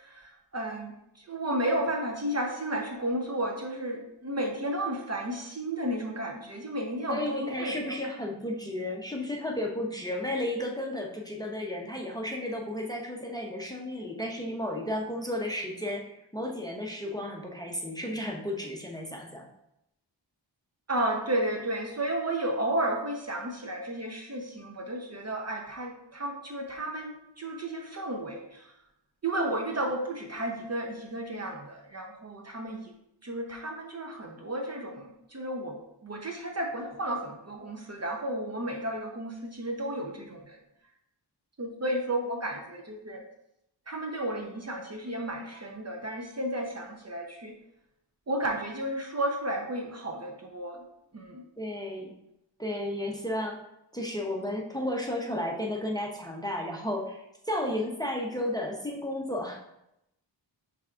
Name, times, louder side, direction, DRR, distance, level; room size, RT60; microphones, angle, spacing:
voice 1, 0.0-8.0 20.9-28.7 29.2-32.9 33.2-40.6 41.6-43.2 43.9-47.5 48.3-50.8 51.1-51.4, right 1 dB, 35° right, 1 dB, 0.7 m, -33 dB
voice 2, 7.1-19.4 51.6-52.1 52.6-53.6 53.9-59.6, left 1 dB, 10° left, 0 dB, 0.7 m, -33 dB
5.6 x 3.4 x 2.4 m, 0.81 s
cardioid pair, 50°, 45 cm